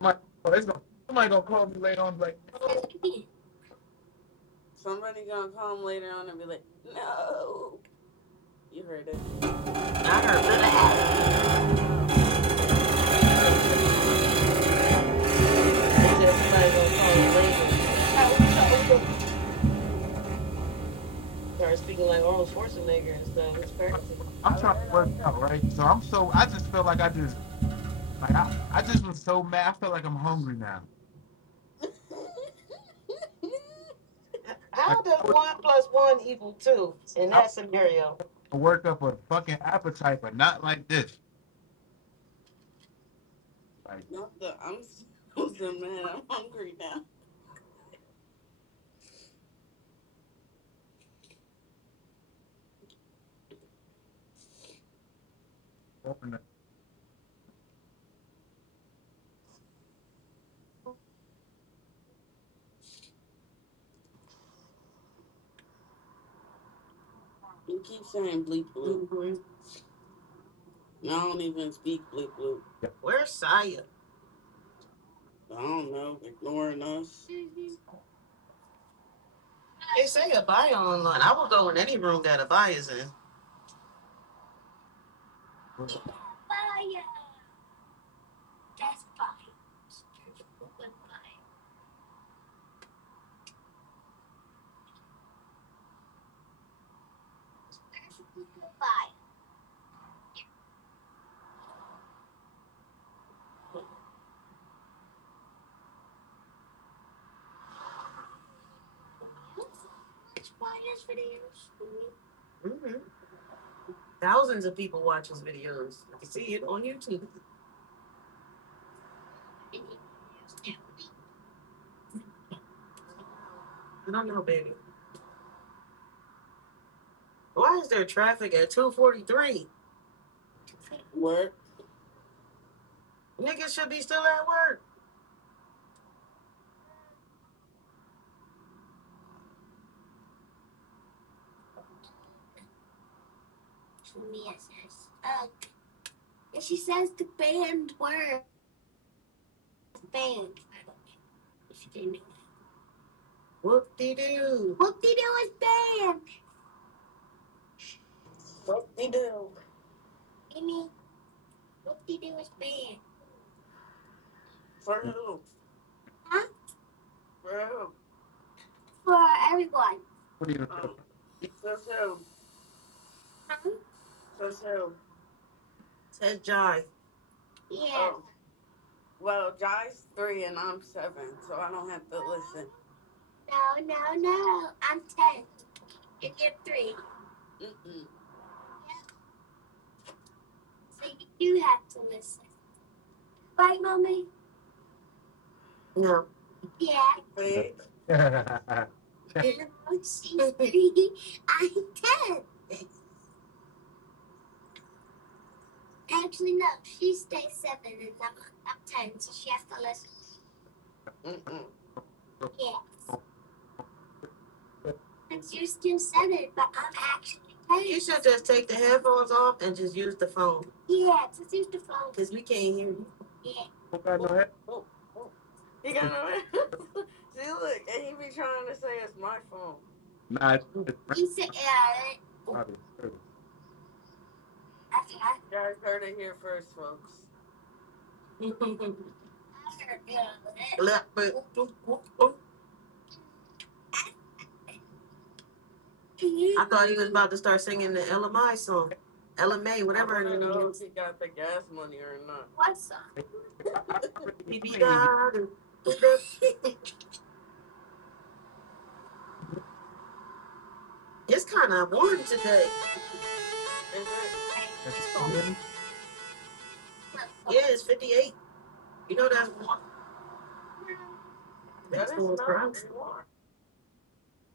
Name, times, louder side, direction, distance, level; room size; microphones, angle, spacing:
voice 1, 1.1-2.3 2.6-2.8 13.4-13.7 14.5-14.6 24.4-27.4 28.2-30.8 35.2-35.3 37.3-37.4 38.5-41.1 43.9-44.0 56.0-56.4 85.8-85.9 165.0-165.1 170.4-170.7 198.1-198.9 199.3-199.4 212.4-212.5 213.1-213.2 214.8-214.9 224.0-224.5 226.0-226.1 230.3-230.6 232.5-232.8 253.9-254.0 254.7-255.0 259.5-259.6 264.8-264.9 265.2-265.6, left 7 dB, 55° left, 0.4 m, -26 dB
voice 2, 4.8-6.6 6.8-7.8 8.7-9.2 11.8-12.6 24.4-25.3 31.8-33.9 44.1-45.0 45.3-47.0 47.5-47.9 49.0-49.3 54.6-54.8 62.8-63.0 67.7-69.0 69.7-70.1 71.0-72.6 75.5-77.3 131.1-131.8 158.2-159.7 163.7-164.5 164.8-165.4 167.4-167.9 168.6-168.7 170.7-170.9 171.6-172.2 173.0-173.2 174.4-175.0 177.9-178.2 179.2-182.7 187.6-188.1 188.9-189.0 190.0-190.1 191.0-191.1 195.6-195.8 197.4-197.7 210.0-210.4 211.2-211.7 224.2-224.3 224.7-224.8 225.1-225.3 225.8-229.8 235.5-237.0 238.5-238.6 249.9-252.5 253.3-254.3 263.9-264.3 271.9-273.2, left 2 dB, 25° left, 0.7 m, -35 dB
sound 1, 9.1-29.0, right 3 dB, 25° right, 0.4 m, -25 dB
voice 3, 10.0-11.3 13.5-13.6 16.0-19.1 21.6-24.2 34.4-38.2 67.4-67.5 68.8-69.4 73.0-73.8 77.3-78.0 79.8-83.1 85.7-87.3 88.8-89.4 90.8-91.3 98.8-99.1 101.4-102.0 103.6-104.0 107.6-108.4 109.2-110.0 110.6-111.5 111.8-112.1 112.6-113.0 113.5-114.0 114.2-117.2 119.0-120.1 120.5-121.1 122.1-122.2 123.0-124.8 125.2-125.6 127.6-129.6 130.9-131.0 133.4-134.8 144.1-144.9 145.2-145.5 146.5-147.1 147.4-148.4 150.1-150.8 151.9-152.2 153.6-156.4 157.8-158.0 160.5-160.9 161.9-163.0 166.3-166.5 169.0-170.0 173.5-173.8 174.3-174.4 176.2-176.8 177.7-178.1 182.2-182.6 183.5-185.4 186.2-187.3 188.3-189.0 191.0-192.2 193.6-194.3 196.0-196.2 196.8-197.2 199.4-202.4 202.7-202.9 206.1-210.0 212.6-212.8 215.3-217.4 217.7-223.1 223.4-223.7 230.7-230.8 231.1-232.2 232.5-232.6 234.9-235.4 238.4-239.1 239.5-242.3 243.9-244.1 244.7-244.8 246.2-248.9 249.4-250.7 252.6-253.1 254.5-255.5 255.8-257.0 257.8-263.0 264.5-264.8 265.1-265.4 267.1-272.7, right 6 dB, 65° right, 0.6 m, -27 dB
sound 2, 262.0-267.4, right 5 dB, 90° right, 0.9 m, -36 dB
2.3 x 2.2 x 3.6 m
head